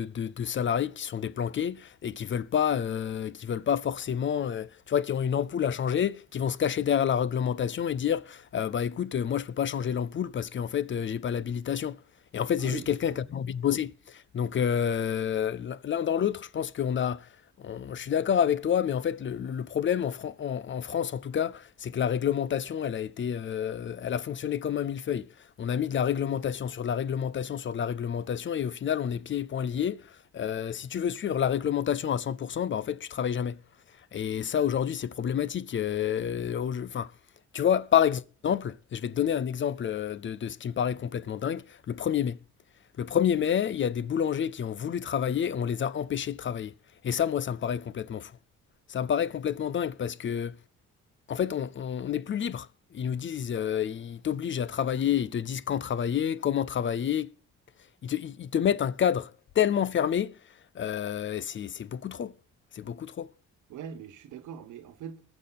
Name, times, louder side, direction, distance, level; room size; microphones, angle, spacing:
voice 1, 0.0-12.0 12.3-17.3 17.6-33.6 34.1-37.1 37.5-42.4 43.0-46.7 47.0-48.3 48.9-50.6 51.3-57.3 58.0-60.4 60.7-62.3 62.7-63.3, left 8 dB, 40° left, 0.5 m, -29 dB
voice 2, 12.6-13.2 63.7-65.2, right 8 dB, 80° right, 1.3 m, -41 dB
20.0 x 6.8 x 4.0 m
cardioid pair, 90°, 30 cm